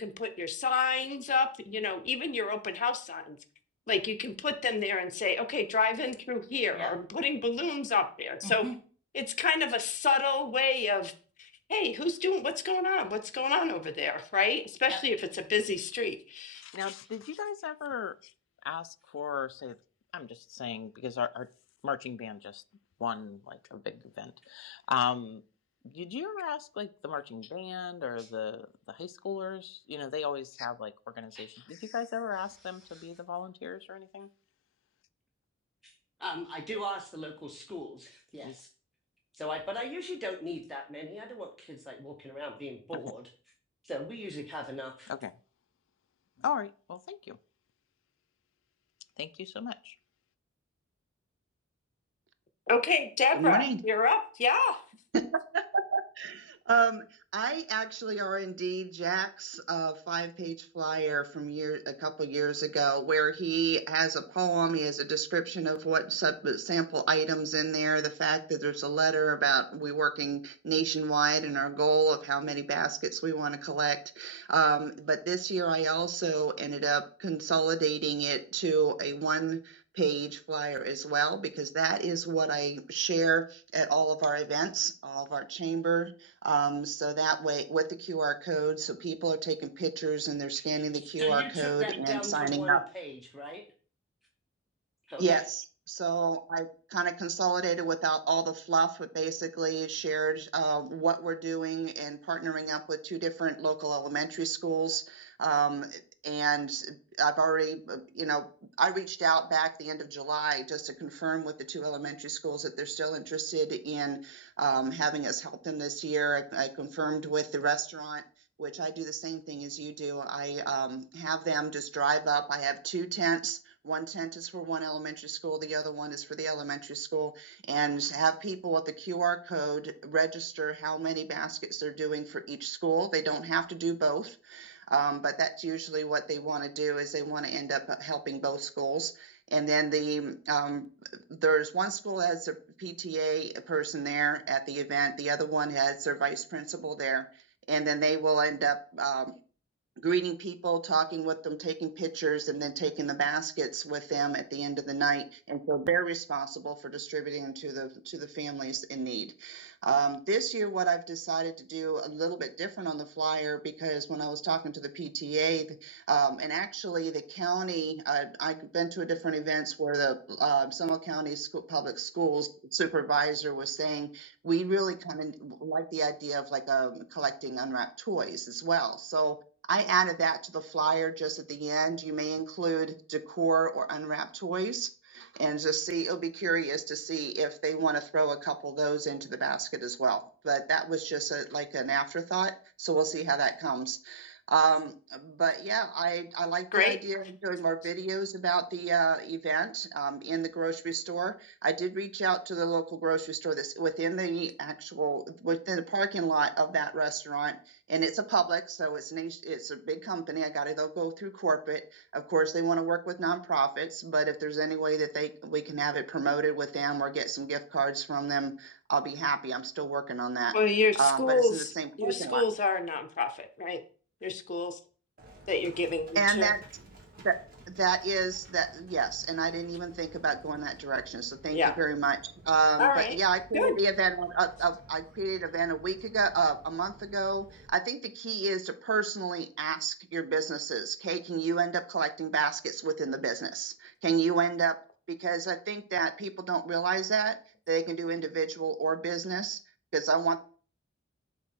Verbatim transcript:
and put your signs up, you know, even your open house signs. Like you can put them there and say, okay, drive in through here, yeah. or putting balloons up there. So mm-hmm. it's kind of a subtle way of, hey, who's doing, what's going on? What's going on over there, right? Especially yeah. if it's a busy street. Now, did you guys ever ask for, say, I'm just saying, because our, our marching band just won like a big event. Um, did you ever ask like the marching band or the, the high schoolers? You know, they always have like organizations. Did you guys ever ask them to be the volunteers or anything? Um, I do ask the local schools, yes. So I, but I usually don't need that many. I don't want kids like walking around being bored. So we usually have enough. Okay. All right. Well, thank you. Thank you so much. Okay, Deborah, you're up. Yeah. um, I actually are indeed Jack's uh, five-page flyer from year a couple years ago, where he has a poem. He has a description of what sample items in there. The fact that there's a letter about we working nationwide and our goal of how many baskets we want to collect. Um, but this year, I also ended up consolidating it to a one. Page flyer as well, because that is what I share at all of our events, all of our chamber. Um, so that way, with the Q R code, so people are taking pictures and they're scanning the Q R so code and then signing up. Page, right? Okay. Yes. So I kind of consolidated without all the fluff, but basically shared uh, what we're doing and partnering up with two different local elementary schools. Um, and I've already, you know, I reached out back the end of July just to confirm with the two elementary schools that they're still interested in um, having us help them this year. I, I confirmed with the restaurant, which I do the same thing as you do. I um, have them just drive up. I have two tents. One tent is for one elementary school. The other one is for the elementary school. And have people with the Q R code register how many baskets they're doing for each school. They don't have to do both. Um, but that's usually what they want to do, is they want to end up helping both schools. And then the um, there's one school that has a P T A person there at the event. The other one has their vice principal there. And then they will end up um, greeting people, talking with them, taking pictures, and then taking the baskets with them at the end of the night. And so they're responsible for distributing them to the to the families in need. Um, this year, what I've decided to do a little bit different on the flyer, because when I was talking to the P T A, um, and actually the county, uh, I've been to a different events where the uh, Seminole County School, Public Schools supervisor was saying, we really kind of like the idea of like a, collecting unwrapped toys as well. So I added that to the flyer just at the end. You may include decor or unwrapped toys. And just see, it'll be curious to see if they want to throw a couple of those into the basket as well. But that was just a, like an afterthought. So we'll see how that comes. Um, but yeah, I, I like the Great. idea of doing more videos about the uh, event um, in the grocery store. I did reach out to the local grocery store that's within the actual, within the parking lot of that restaurant. And it's a public, so it's an, it's a big company. I got to go through corporate. Of course, they want to work with nonprofits, but if there's any way that they we can have it promoted with them or get some gift cards from them, I'll be happy. I'm still working on that. Well, your schools, um, but it's in the same your schools lot. are a nonprofit, right? Your schools that you're giving them and to. that that that is that yes, and I didn't even think about going that direction. So thank yeah. you very much. Um, All but right. yeah, I created Good. the event. Uh, uh, I created an event a week ago, uh, a month ago. I think the key is to personally ask your businesses. Okay, can you end up collecting baskets within the business? Can you end up because I think that people don't realize that they can do individual or business. Because I want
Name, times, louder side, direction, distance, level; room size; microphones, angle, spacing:
voice 1, 0.0-3.4 3.9-8.7 9.1-11.1 11.7-16.6 52.7-54.8 196.7-197.0 220.5-221.7 222.0-223.8 224.2-224.8 225.5-226.5 231.5-231.7 232.8-233.2 233.5-233.8, left 4 dB, 40° left, 0.6 m, -28 dB
voice 2, 8.4-8.7 14.9-15.0 16.5-16.6 31.3-31.4 32.9-33.1 36.2-38.7 39.3-43.2 43.8-45.1 91.2-93.6 95.1-95.4, left 1 dB, ahead, 0.8 m, -39 dB
voice 3, 16.6-18.3 18.6-19.8 20.1-21.5 21.8-22.6 23.0-25.4 25.8-34.3 38.4-38.6 45.1-45.3 46.4-47.4 49.2-50.0, left 8 dB, 85° left, 0.3 m, -36 dB
voice 4, 53.3-53.8 55.1-57.1 57.3-79.6 79.9-92.8 95.2-108.5 108.8-118.2 118.6-123.6 123.8-140.9 141.3-147.2 147.7-149.3 150.0-179.4 179.7-192.5 192.8-207.6 207.9-220.5 221.0-222.4 226.2-226.6 227.2-227.3 227.7-244.7 245.1-247.4 247.7-249.6 249.9-250.4, right 5 dB, 70° right, 0.6 m, -30 dB
Livestock farm animals working animals, 225.2-237.7, right 1 dB, 50° right, 1.5 m, -54 dB
7.3 x 3.7 x 4.3 m
head